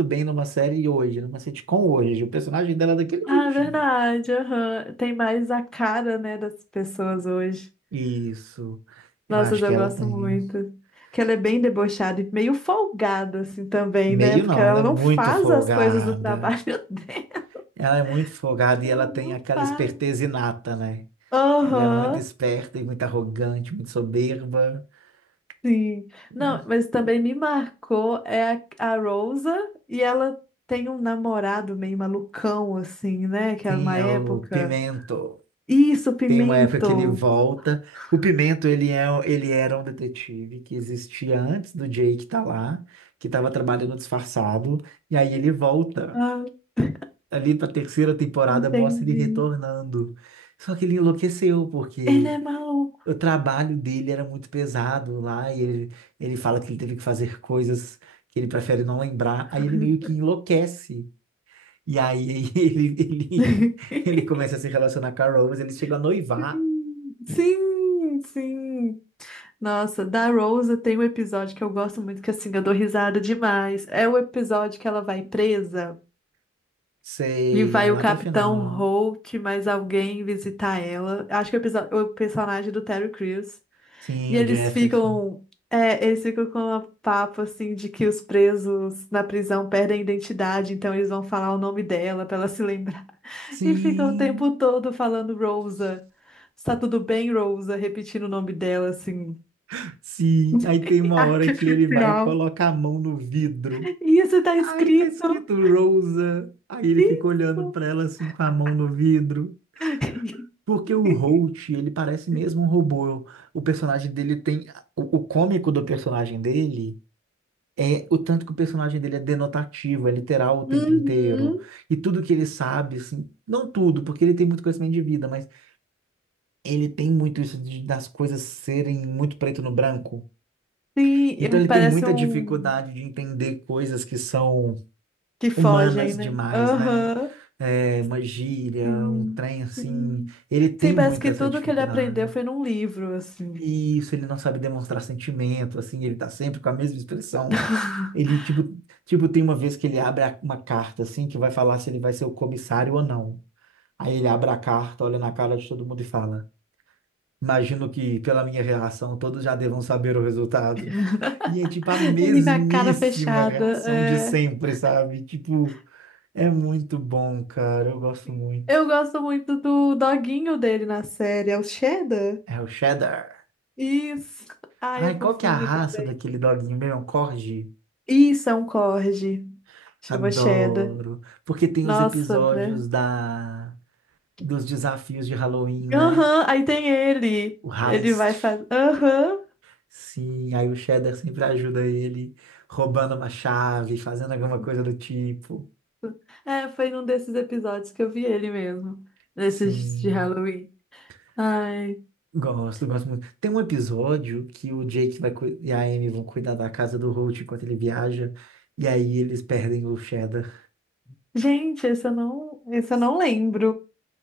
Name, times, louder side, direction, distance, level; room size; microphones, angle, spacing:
voice 1, 0.0-3.7 7.9-8.8 9.3-10.4 14.1-16.5 17.8-21.0 21.7-24.8 26.4-26.6 33.7-35.4 36.3-42.8 43.2-46.2 47.3-52.3 53.1-57.9 58.4-61.1 61.9-63.4 64.1-66.6 77.1-78.8 84.0-85.2 93.5-94.6 99.7-103.9 104.6-109.9 110.7-117.0 117.8-121.5 121.9-125.4 126.6-130.2 131.4-134.8 135.6-137.1 137.6-141.5 141.8-142.3 143.6-147.6 148.1-148.8 149.1-153.4 154.0-156.4 157.4-160.9 161.5-165.8 166.3-168.7 172.5-173.4 175.0-177.7 180.1-181.2 181.5-183.7 184.4-186.2 187.6-188.1 190.2-195.6 199.6-200.3 202.3-208.5 208.8-210.6, right 5 dB, 85° right, 0.4 m, -24 dB
voice 2, 3.3-7.7 9.3-10.8 11.1-17.4 18.1-18.2 18.9-20.0 21.3-22.2 25.6-30.3 30.7-34.7 35.7-37.2 46.1-46.5 46.8-46.9 48.5-49.4 52.1-52.9 59.6-59.9 63.4-64.0 66.5-76.0 77.5-83.5 84.0-85.4 85.7-96.0 96.7-99.4 100.5-100.7 101.2-102.3 103.8-105.4 107.0-107.2 107.6-107.7 108.2-108.3 109.8-110.5 111.0-111.1 112.3-112.4 120.7-121.6 131.0-132.7 135.4-137.3 138.8-139.4 139.8-140.3 140.8-143.6 147.5-148.5 160.8-161.5 161.9-164.3 168.7-172.4 173.8-174.2 174.8-176.1 178.1-179.6 180.0-180.9 181.8-182.8 185.9-187.5 187.8-189.4 194.6-194.7 196.0-199.0 199.4-200.7 200.9-201.0 201.4-202.0 211.3-213.7, left 1 dB, 5° left, 0.4 m, -23 dB
3.5 x 2.3 x 4.3 m
head